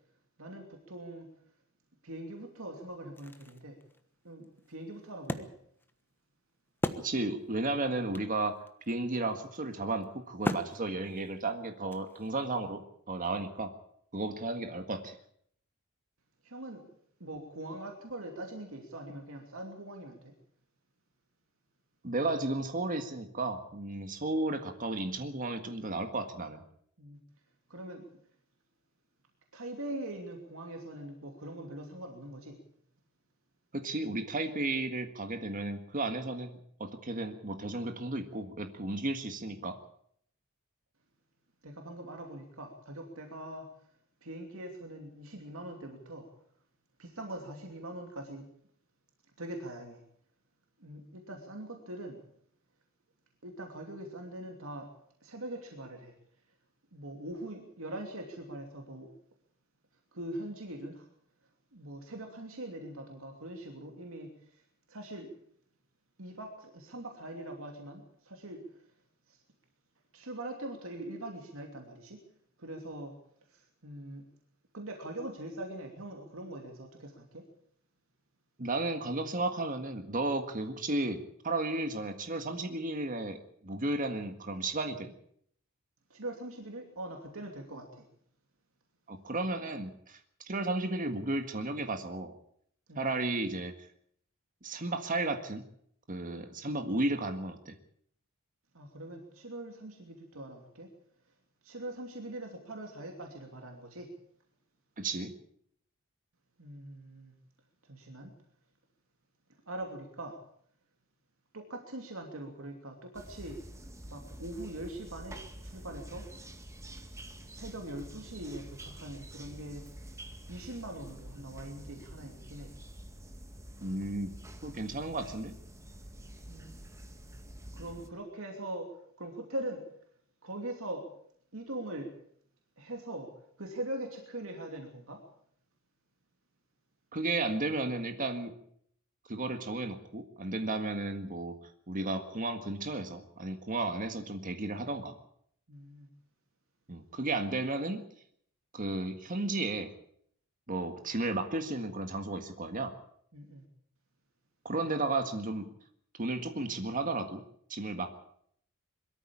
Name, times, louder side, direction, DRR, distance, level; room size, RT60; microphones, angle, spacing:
voice 1, 0.4-1.3 2.0-3.8 4.2-5.5 16.4-16.8 17.2-20.3 27.0-27.2 27.7-28.1 29.5-32.6 41.6-43.7 44.2-46.3 47.0-48.5 49.4-50.0 50.8-52.2 53.4-54.9 55.2-56.1 56.9-59.1 60.1-61.1 61.7-64.6 64.9-65.3 66.2-68.8 69.3-69.4 70.1-72.2 72.6-73.2 73.5-74.2 74.7-77.4 86.1-88.1 92.9-93.0 98.7-100.9 101.6-104.1 106.6-107.4 107.8-108.3 109.7-110.4 111.5-113.6 114.0-116.3 116.7-116.9 117.5-120.2 120.5-122.7 126.5-126.8 127.7-128.9 129.2-129.8 130.4-131.1 131.5-132.1 132.8-133.3 133.6-135.2 145.7-146.1 153.3-153.7, right 1 dB, 70° right, 2 dB, 2.8 m, -42 dB
Wood, 2.4-2.5 2.9-7.6 7.9-8.0 8.1-12.5, left 1 dB, 10° left, 1.2 m, -40 dB
voice 2, 7.0-8.5 8.9-13.7 14.1-15.2 22.0-26.6 33.7-39.8 78.6-83.4 83.6-85.1 89.1-92.4 92.9-93.7 94.6-95.6 96.1-97.7 105.0-105.3 123.8-124.3 124.6-125.5 137.1-138.5 139.3-141.6 141.9-145.1 146.9-148.0 148.7-149.9 150.7-152.9 154.6-155.7 156.2-157.4 157.7-158.1, right 2 dB, 40° right, 6 dB, 1.7 m, -33 dB
sound 1, 113.1-128.1, right 1 dB, 15° right, 1.7 m, -48 dB
22.0 x 13.5 x 8.6 m, 0.66 s
head